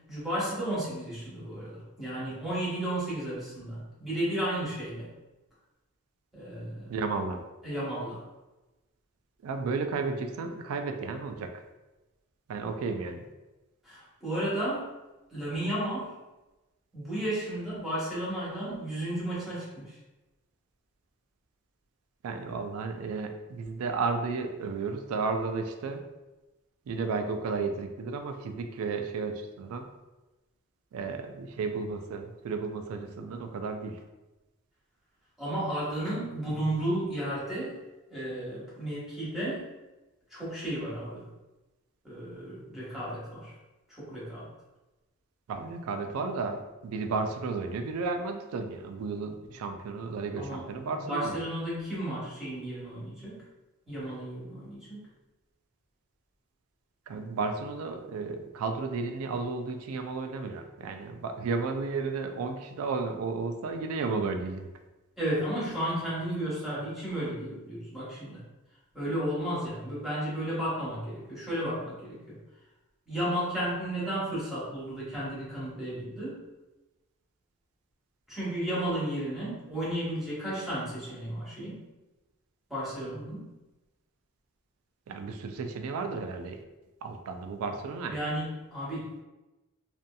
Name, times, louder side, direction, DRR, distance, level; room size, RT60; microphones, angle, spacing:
voice 1, 0.1-5.1 6.3-6.9 7.6-8.2 13.8-14.9 15.3-16.1 16.9-20.0 35.4-37.8 38.1-39.6 40.3-41.2 42.0-43.5 44.0-44.5 50.4-50.6 50.9-53.4 53.9-55.1 65.2-68.4 68.9-72.4 73.1-76.4 78.3-81.8 82.7-83.5 88.0-89.1, right 1 dB, ahead, -10 dB, 1.0 m, -33 dB
voice 2, 6.9-7.4 9.4-11.6 12.5-13.3 22.2-26.0 26.9-29.9 30.9-34.0 45.5-51.4 57.1-64.7 85.1-86.6 87.0-88.3, right 4 dB, 80° right, 6 dB, 0.3 m, -33 dB
2.7 x 2.5 x 2.2 m, 1.1 s
head